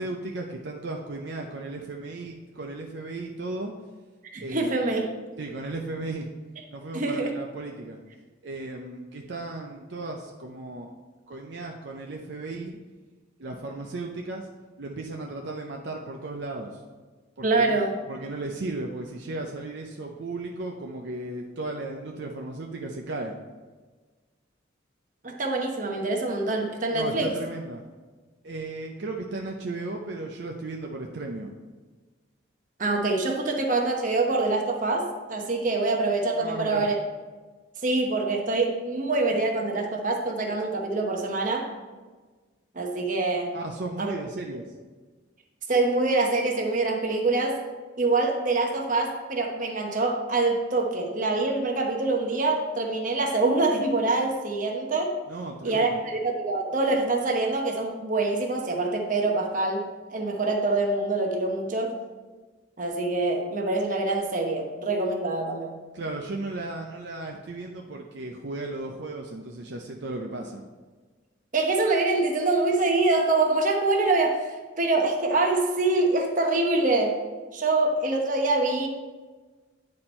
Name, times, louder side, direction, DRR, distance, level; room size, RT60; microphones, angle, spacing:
voice 1, 0.0-3.7 4.4-5.0 5.4-6.3 6.7-8.0 8.4-10.9 11.3-12.8 13.4-14.5 14.8-16.8 17.4-17.8 18.1-23.3 26.9-27.8 28.4-31.5 36.4-36.9 43.5-44.7 55.3-56.0 65.9-70.6, right 2 dB, 60° right, 1 dB, 0.6 m, -35 dB
voice 2, 4.3-5.0 6.9-7.3 17.4-17.9 25.2-27.3 32.8-36.9 37.8-41.7 42.7-43.5 44.0-44.1 45.7-47.6 48.0-55.2 55.6-62.0 62.8-65.8 71.5-77.2 77.5-78.9, right 2 dB, 40° right, 1 dB, 0.9 m, -25 dB
9.5 x 4.3 x 4.3 m, 1.3 s
head